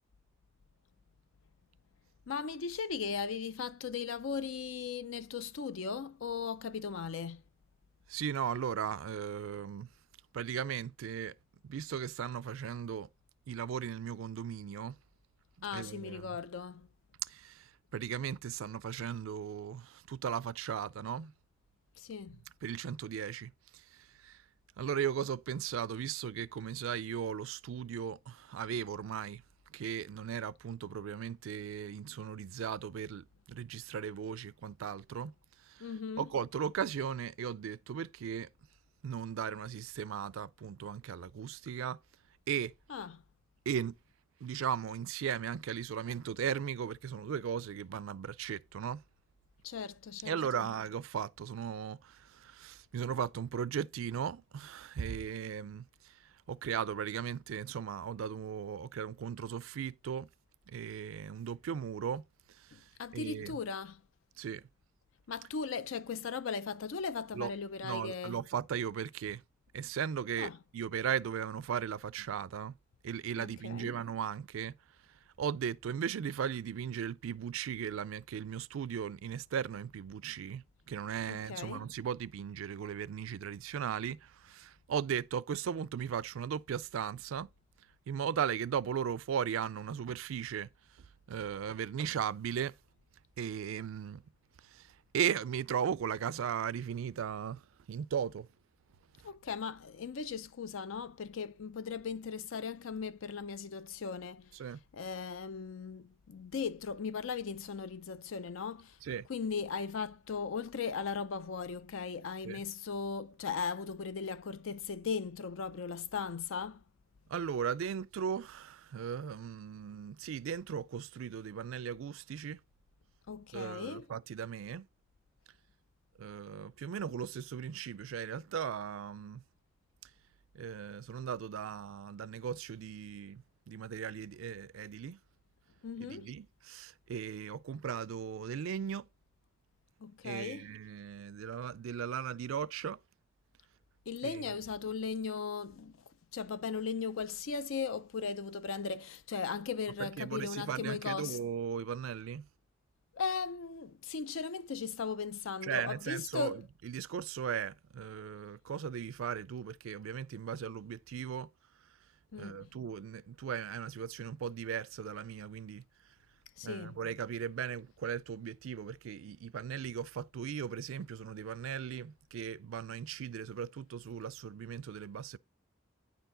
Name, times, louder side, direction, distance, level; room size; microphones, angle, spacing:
voice 1, 2.3-7.4 15.6-16.9 22.0-22.4 35.8-36.3 42.9-43.2 49.6-50.7 62.7-64.0 65.3-68.4 70.4-70.6 73.4-74.0 81.3-81.9 99.2-104.5 104.9-109.0 109.3-116.8 123.3-124.1 135.8-136.3 140.0-140.6 144.1-145.9 146.3-151.4 153.1-156.6 162.3-162.7 166.6-167.0, left 5 dB, 80° left, 0.5 m, -38 dB
voice 2, 8.1-9.9 10.3-11.4 11.6-13.1 13.5-15.0 15.7-16.4 17.2-21.3 22.6-24.4 24.8-29.4 29.7-35.3 35.6-35.9 36.2-38.5 39.0-42.0 42.5-42.7 43.7-44.0 44.4-49.0 50.2-60.3 60.7-62.2 62.5-63.6 64.4-64.6 67.3-67.5 67.8-69.4 69.7-72.8 73.0-74.8 75.1-87.5 88.1-92.7 93.4-94.2 94.6-97.6 97.9-98.5 99.2-99.3 104.5-104.8 109.0-109.3 112.4-112.6 117.3-122.6 123.5-124.9 126.2-129.4 130.5-135.2 136.0-139.1 140.2-143.0 144.2-144.5 150.0-152.5 155.6-161.5 162.3-165.8 166.6-175.4, right 8 dB, 85° right, 0.4 m, -37 dB
9.4 x 4.6 x 3.8 m
head